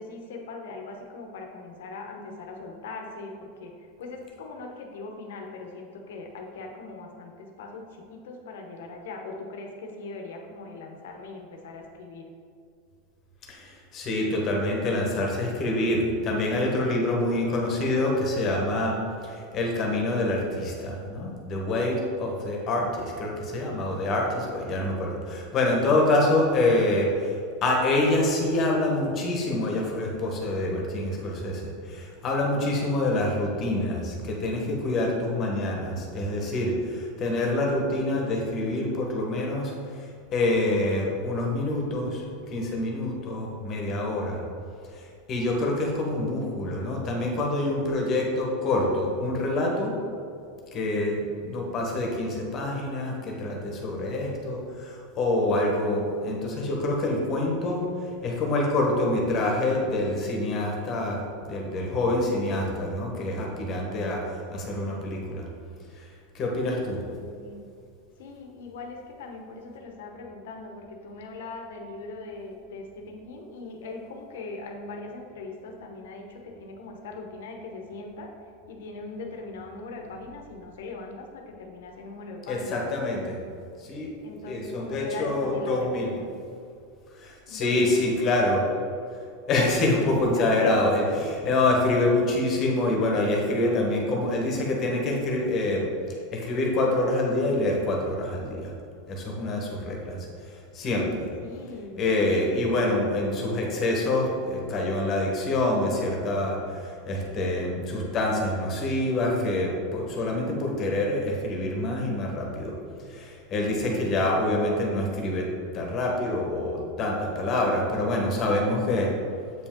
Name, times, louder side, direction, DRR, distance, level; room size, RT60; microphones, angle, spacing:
voice 1, 0.0-12.3 33.8-34.1 67.2-67.6 68.2-78.3 78.7-82.8 84.2-86.3 87.5-88.1 89.9-90.8 101.3-102.0, left 3 dB, 75° left, 2 dB, 1.0 m, -40 dB
voice 2, 13.5-19.0 19.2-27.3 27.6-44.4 44.9-45.0 45.3-49.9 50.7-57.8 58.2-65.4 65.9-66.0 66.3-67.0 82.5-83.4 83.8-84.1 84.5-86.1 87.2-88.6 89.5-95.9 96.3-98.7 99.1-100.2 100.7-101.3 102.0-112.7 113.1-115.5 115.7-119.1, left 2 dB, 25° left, 0 dB, 1.1 m, -26 dB
8.0 x 5.3 x 3.7 m, 2.5 s
supercardioid pair, 180°, 0 cm